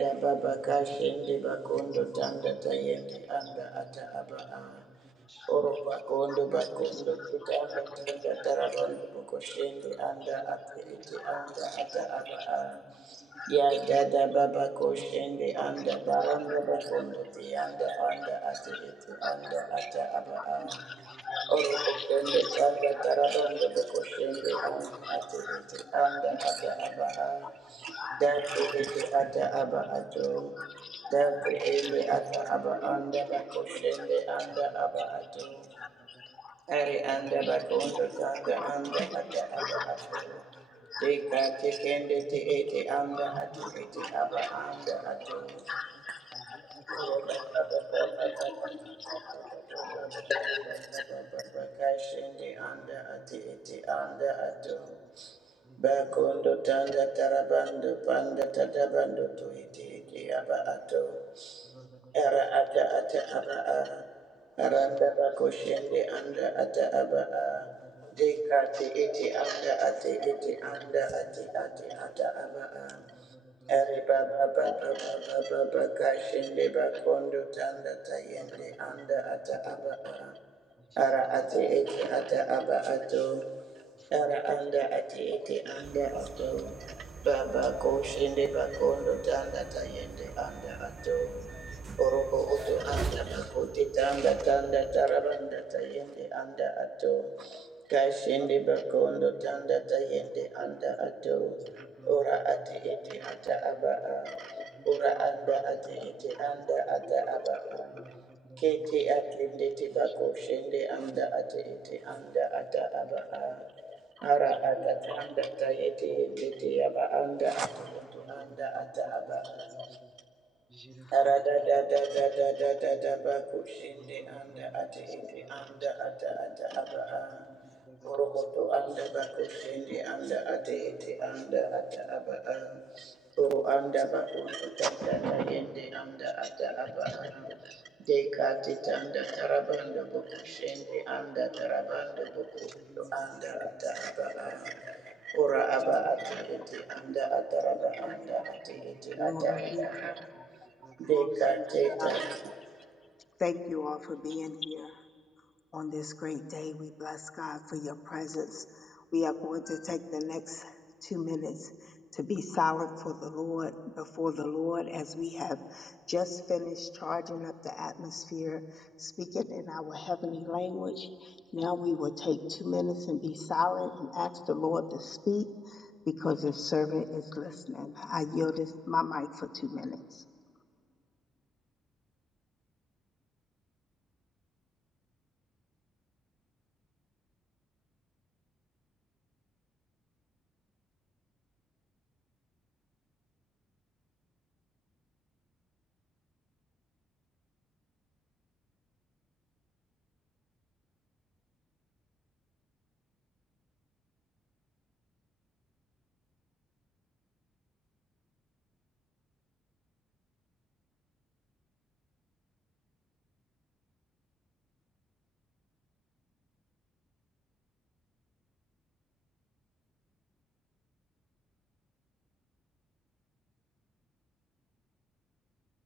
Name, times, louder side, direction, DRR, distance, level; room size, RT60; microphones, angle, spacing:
voice 1, 0.0-4.8 5.5-12.8 13.1-13.2 13.5-20.8 21.5-25.6 25.9-27.9 28.2-30.5 31.1-35.7 36.7-40.4 41.0-45.6 46.9-48.7 49.1-50.2 50.9-55.4 55.8-61.7 62.1-64.0 64.6-67.7 68.1-73.0 73.7-80.4 81.0-83.8 84.1-86.7 87.2-91.4 92.0-104.5 104.8-107.9 108.6-113.6 114.2-119.6 121.1-127.5 128.0-137.8 138.1-142.7 143.0-150.2 151.0-152.4, right 5 dB, 75° right, 7 dB, 1.6 m, -31 dB
voice 2, 3.4-5.5 7.2-7.4 7.7-8.2 8.6-8.7 10.2-12.8 13.4-13.5 20.7-21.5 22.2-22.3 24.7-24.8 25.2-25.3 26.6-26.7 35.5-36.4 39.6-39.7 40.1-40.2 40.5-40.6 41.0-41.1 43.1-43.2 43.7-43.8 45.0-45.1 45.5-45.8 46.3-46.5 46.7-46.8 47.1-47.3 48.4-48.5 50.1-50.2 51.6-51.8 52.5-53.4 53.6-53.8 54.1-54.2 54.6-54.7 55.0-55.1 55.6-55.8 59.6-60.2 60.6-60.7 61.6-62.3 64.7-65.0 67.6-68.3 70.8-70.9 71.7-72.1 73.0-73.8 78.4-79.1 80.8-81.0 84.0-84.2 86.9-87.0 91.4-91.9 99.6-99.7 100.0-100.6 101.6-102.1 102.5-102.6 103.0-103.1 103.5-103.6 104.7-104.9 105.2-105.3 105.9-106.0 106.4-106.5 106.9-107.0 107.9-108.6 109.0-109.1 111.1-111.5 112.1-112.2 114.6-115.0 115.6-115.7 116.1-116.2 116.6-116.7 117.7-118.9 119.3-119.4 119.7-119.8 120.7-121.2 122.9-123.0 123.9-126.1 127.1-127.4 127.9-128.3 128.8-128.9 129.4-129.8 130.6-131.3 131.7-131.8 132.7-132.8 141.6-141.7 142.7-143.5 144.8-145.1 145.9-146.0 146.5-147.1 148.7-149.2 150.4-150.5 150.8-151.1, right 2 dB, 25° right, 4 dB, 2.2 m, -56 dB
voice 3, 6.3-7.8 8.4-8.7 9.5-9.6 10.2-10.3 11.1-11.5 11.9-12.1 13.3-13.6 15.8-16.6 16.9-17.0 17.6-17.9 18.2-18.3 18.6-19.6 20.4-22.6 22.9-23.1 23.4-23.5 24.1-24.7 25.0-25.2 25.4-25.6 25.9-26.2 26.6-26.7 27.1-27.2 27.4-27.5 27.9-28.7 30.6-31.5 31.8-32.0 32.4-32.5 32.7-33.6 33.9-34.1 34.5-34.6 35.7-36.6 37.4-37.8 38.1-39.0 39.6-39.9 40.1-40.2 40.5-41.4 42.5-42.6 43.1-44.6 45.3-47.4 47.7-50.6 51.0-51.1 62.8-62.9 68.0-68.1 69.0-69.2 71.5-71.7 74.3-75.2 75.8-76.4 78.1-78.7 79.6-80.1 81.5-82.0 83.2-83.5 85.3-85.5 86.4-86.7 88.4-88.5 91.5-91.6 92.4-93.0 97.5-97.6 101.4-101.5 102.8-103.0 103.9-104.7 105.2-105.3 106.0-106.4 107.0-108.1 113.4-114.3 114.7-115.2 116.1-116.2 117.3-117.7 118.4-118.5 119.0-119.9 121.0-121.1 121.6-122.3 125.1-125.3 126.3-126.9 128.5-129.3 129.6-130.0 130.9-131.1 132.1-132.2 132.6-132.7 133.9-134.5 136.7-136.9 137.2-137.6 138.5-139.0 139.3-139.4 139.8-140.8 141.1-141.9 142.2-142.4 143.5-143.8 144.2-145.2 145.8-146.1 146.4-146.7 147.6-148.3 149.2-150.1 150.3-150.5 151.1-152.6 153.4-155.0 155.7-180.2, left 5 dB, 40° left, 7 dB, 1.6 m, -38 dB
sound 1, 85.8-95.0, right 5 dB, 45° right, 0.9 m, -42 dB
26.0 x 23.0 x 9.3 m, 2.4 s
cardioid pair, 90°, 0 cm